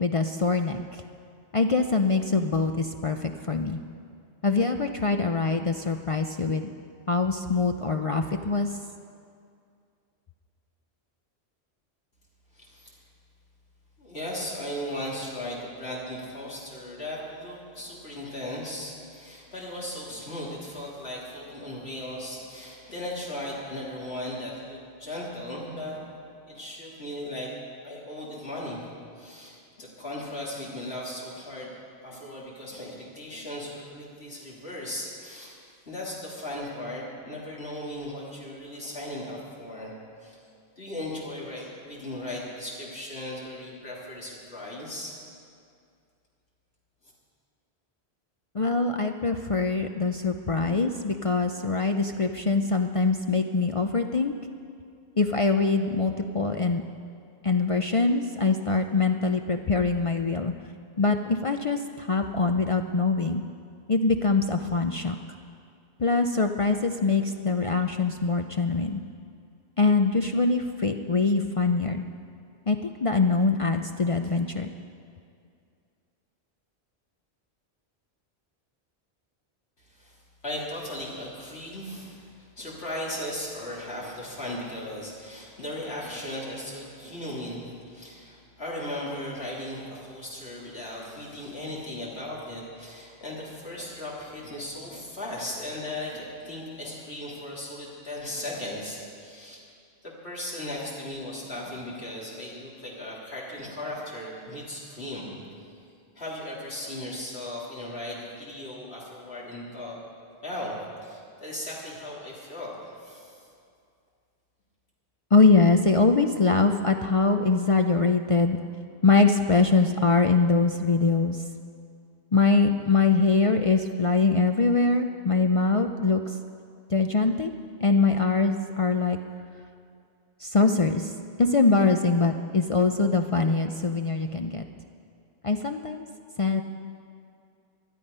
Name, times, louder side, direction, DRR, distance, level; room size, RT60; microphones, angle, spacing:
voice 1, 0.0-1.0 1.5-3.8 4.4-6.7 7.1-8.8 48.5-54.3 55.2-56.8 57.4-60.5 61.0-63.4 63.9-65.2 66.0-69.0 69.8-72.0 72.7-74.7 115.3-118.6 119.0-121.4 122.3-126.4 126.9-127.5 127.8-129.2 130.4-131.1 131.4-134.7 135.4-136.1 136.4-136.6, left 4 dB, 40° left, 5 dB, 0.5 m, -23 dB
voice 2, 12.5-13.0 14.0-26.1 26.5-27.5 27.8-28.8 29.2-39.9 40.2-40.4 40.8-45.1 79.9-80.2 80.4-99.6 100.0-105.4 106.2-110.0 110.4-113.5, left 1 dB, 75° left, -5 dB, 3.6 m, -37 dB
20.0 x 12.0 x 5.5 m, 2.3 s
omnidirectional pair, 1.1 m